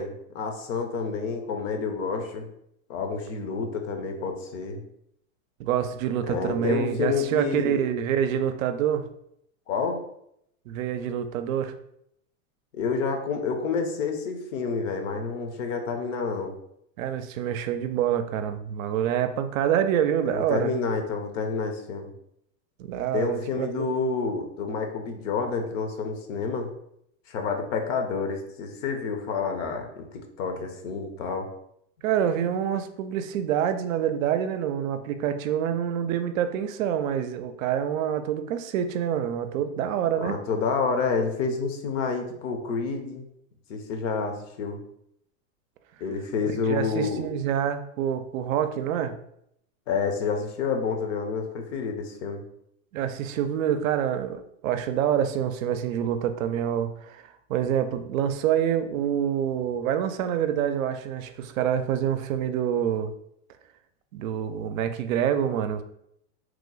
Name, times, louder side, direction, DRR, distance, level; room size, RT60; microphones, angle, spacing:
voice 1, 0.0-2.5 2.9-4.8 6.3-7.8 9.7-10.0 12.7-16.5 20.2-22.1 23.1-26.7 27.3-31.5 40.2-43.2 43.7-44.8 46.0-47.3 49.9-52.4, left 5 dB, 65° left, 5 dB, 0.8 m, -29 dB
voice 2, 5.6-9.1 10.7-11.7 17.0-20.7 22.8-23.9 32.0-40.4 46.4-49.1 52.9-63.1 64.1-65.8, right 9 dB, 70° right, 9 dB, 0.5 m, -26 dB
3.0 x 2.0 x 3.8 m, 0.74 s
supercardioid pair, 140°, 42 cm